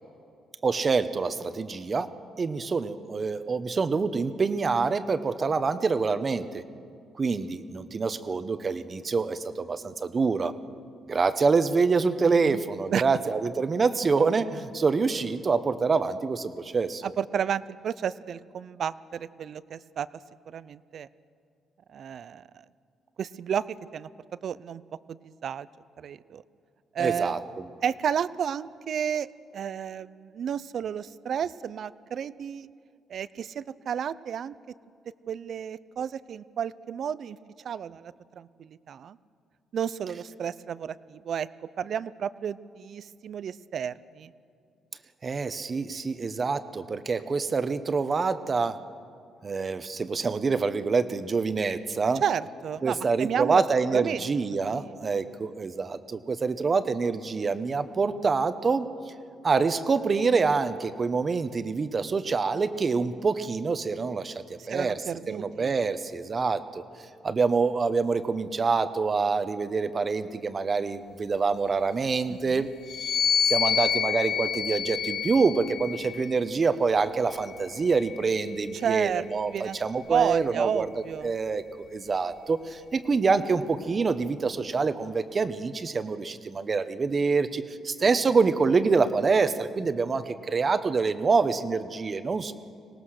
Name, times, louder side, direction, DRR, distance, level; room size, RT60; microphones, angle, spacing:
voice 1, 0.6-2.1 2.4-6.6 7.2-10.5 11.1-17.0 27.0-27.6 45.2-48.8 49.4-52.2 52.8-58.9 59.4-65.0 65.3-66.8 67.2-72.7 73.0-73.1 73.5-80.9 81.2-81.6 81.9-92.5, right 4 dB, 35° right, 11 dB, 1.0 m, -26 dB
voice 2, 12.2-12.6 12.9-13.0 17.0-20.1 20.5-21.1 21.9-22.4 23.2-24.1 24.4-24.8 25.1-25.7 26.0-26.4 26.9-27.3 27.8-29.3 29.5-32.7 33.1-34.5 35.3-37.4 37.6-39.2 39.7-41.5 41.8-44.3 52.2-53.6 53.9-54.2 64.6-65.7 72.3-72.7 78.7-79.8 80.1-81.3, right 8 dB, 60° right, 17 dB, 0.5 m, -31 dB
sound 1, 72.8-76.4 77.3-78.9, left 8 dB, 90° left, 0.9 m, -29 dB
24.5 x 18.5 x 6.6 m, 2.4 s
cardioid pair, 90°, 0 cm